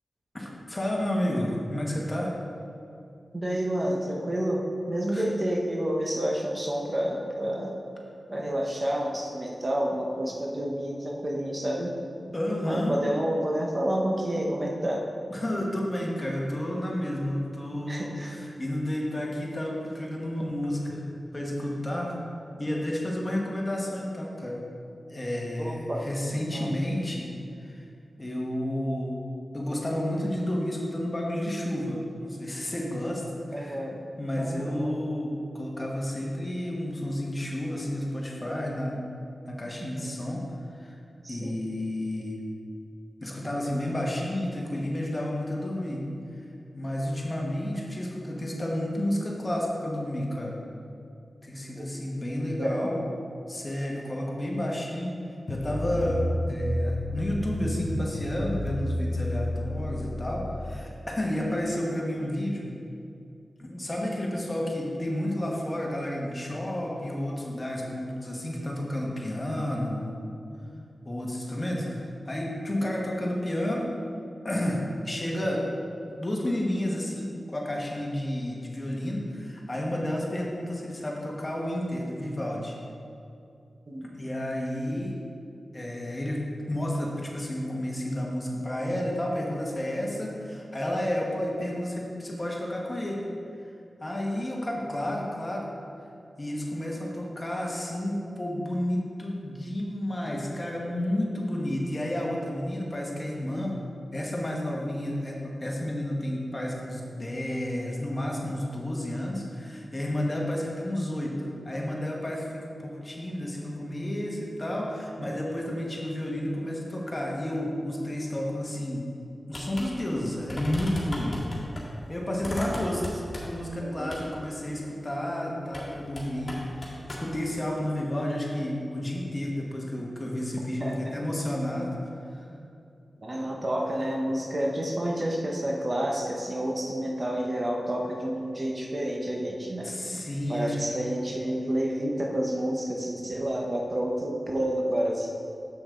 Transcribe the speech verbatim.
Fala, meu amigo, como é que você tá? Daí, mano, tranquilo? Mesmo jeito aqui, vou ver se eu acho um som pra, pra, pra relaxar, um instrumental, alguma coisa pra dormir tranquilinho, sabe? Mas Aham. podemos, podemos falar um pouquinho aí, como é que tá? Eu tô bem, cara. Eu tô na mesma. Tô indo deitar aqui e tava procurando uma música pra escutar. E eu deixo fazer uma recomendação então, cara. É, Opa! Hum. recentemente eu eu gostava muito de dormir escutando barulho de chuva. Não sei se você gosta, Aham. mas Aham. eu colocava sempre um sonzinho de chuva assim no Spotify, na, na caixinha de som. Sim. E eu escutava assim bem baixinho, tranquilinho, me ajudava muito a dormir. Mas ultimamente eu, tinha escutado, eu tenho escutado muita música clássica para dormir, cara. Tem sido assim bem legal. Legal. Sério, eu coloco bem baixinho. Eu tava é, no YouTube assim passeando, vendo uns vídeos aleatórios e tal, e apareceu para mim um vídeo. Sabe aquele pessoal que tem muito lá fora, a galera em shopping ou outros lugares públicos assim, que tá tocando piano ou outros instrumentos? Aí tinha um cara tocando piano. Chega duas menininhas assim, com a caixinha de, de violino. Aí uma delas pergunta se ele sabe tocar o Inter do Vivaldi. E aí é, ele mostra, tipo assim, no comecinho da música pra ela e tal, pergunta se é essa. Aí ela é, pô, pergunta se você pode tocar com ele. Aí o cara, claro, claro. E eles começam a tocar assim, pô, bonito demais, cara, muito bonito. E aí a outra menina, parece que é a irmã, essa mais novinha, é- essa menina tem, parece que uns dez no máximo uns doze anos, e a irmã dela parece que tem uns oito. A irmã dela parece que fica um pouco tímida assim no começo e tal, mas depois também tira o violino e começa a tocar. E o- os três tocam assim, o som dos deuses, é muito bonito. Eu passei a tomar gosto por música clássica, comecei a escutar, tá, pra dormir. Escutei esse álbum no Vivaldi, acho que o dia inteiro, depois que eu, que eu vi esse vídeo, eu fiquei até emocionado. Ah, não toca, né? A música, principalmente acho que essa clássica, assim, ou instrumental em geral, toca de um jeito diferente a gente, né? Sim, acho Parece que a que gente levita com as músicas, assim, sei lá, vai para outro plano quase.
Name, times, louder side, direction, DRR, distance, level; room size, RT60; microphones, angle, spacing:
voice 1, 0.3-2.3 5.1-5.3 12.3-13.0 15.3-21.0 21.3-22.1 22.6-24.6 25.1-27.3 27.6-27.8 28.2-29.2 29.5-33.8 34.2-39.0 39.5-40.4 40.7-41.0 41.3-42.4 43.2-46.0 46.7-50.6 51.4-53.0 53.5-55.1 55.5-62.7 63.6-70.2 71.0-73.9 74.4-75.7 76.1-82.8 84.0-85.1 85.7-93.2 94.0-95.8 96.4-103.8 104.1-119.0 119.5-121.4 122.1-131.9 132.3-132.5 139.8-140.9, left 1 dB, 30° left, -2 dB, 1.4 m, -31 dB
voice 2, 3.3-7.7 8.3-11.9 12.6-15.0 17.9-18.3 25.6-26.1 26.5-26.8 33.5-34.0 34.4-34.9 39.8-40.3 41.2-41.6 51.7-51.8 52.6-52.9 70.6-70.7 83.9-84.1 115.2-115.3 122.4-122.9 123.8-124.1 130.8-130.9 133.2-139.9 140.5-145.3, right 1 dB, 40° right, -1 dB, 1.0 m, -29 dB
sound 1, 55.5-60.8, left 1 dB, 70° left, 0.8 m, -31 dB
sound 2, 119.5-119.9 120.1-120.2 120.5-121.8 122.4-123.7 124.1-124.3 125.7-125.9 126.2-127.3, left 1 dB, 45° left, 1.9 m, -36 dB
7.7 x 6.0 x 3.8 m, 2.6 s
cardioid pair, 55°, 0 cm